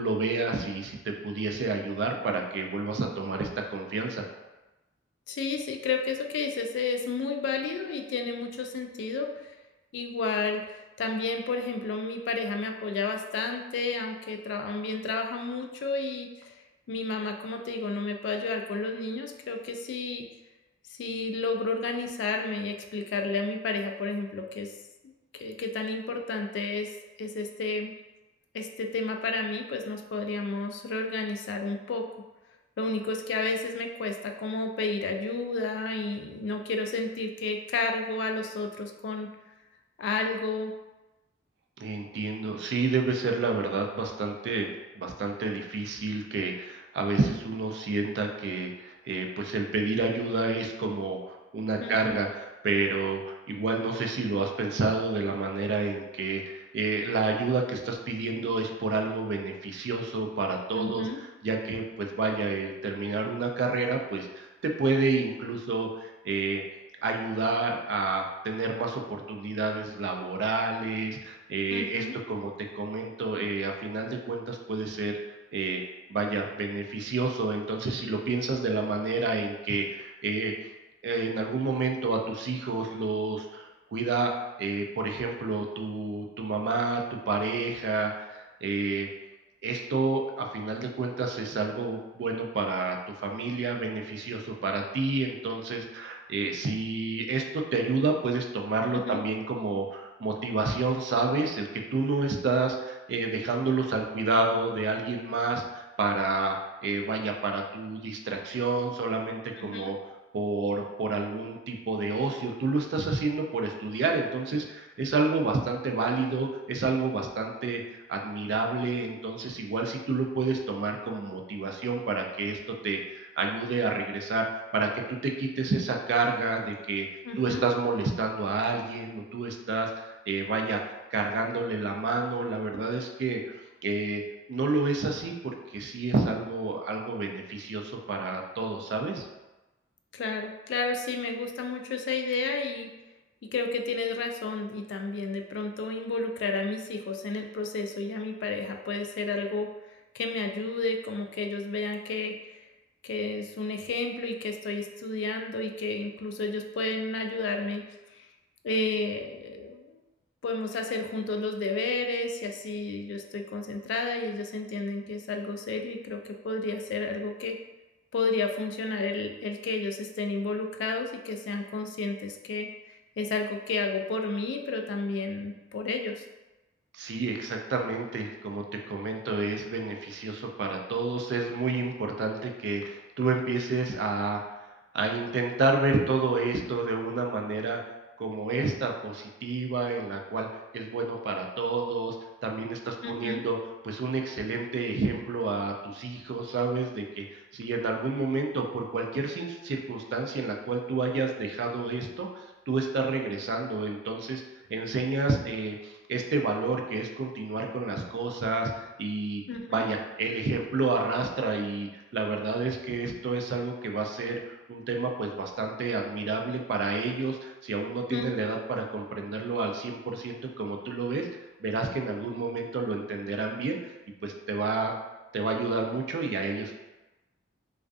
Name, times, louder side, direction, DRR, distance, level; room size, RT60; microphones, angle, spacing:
voice 1, 0.0-4.2 41.8-44.7 44.9-66.6 67.0-75.1 75.5-75.8 76.1-80.5 81.0-84.3 84.6-89.1 89.6-106.6 106.8-110.0 110.3-117.8 118.1-122.6 122.8-127.1 127.4-133.6 133.8-134.2 134.5-139.3 176.9-184.4 184.9-187.8 188.2-190.5 190.7-192.2 192.4-193.6 193.8-204.4 204.7-209.4 209.7-221.3 221.6-223.9 224.2-225.0 225.3-226.7, right 3 dB, 65° right, 3 dB, 0.3 m, -29 dB
voice 2, 5.3-9.6 9.9-16.6 16.9-20.3 20.9-24.7 25.0-25.1 25.4-27.9 28.5-32.0 32.8-39.3 40.0-40.7 51.8-52.2 60.8-61.2 71.7-72.1 99.1-99.2 109.6-109.9 127.2-127.6 140.1-142.9 143.5-152.3 153.0-157.8 158.1-158.3 158.6-160.0 160.4-167.6 168.1-176.2 193.0-193.4 209.5-209.8 218.1-218.3, left 3 dB, 85° left, 4 dB, 0.3 m, -31 dB
2.4 x 2.4 x 2.3 m, 1.1 s
head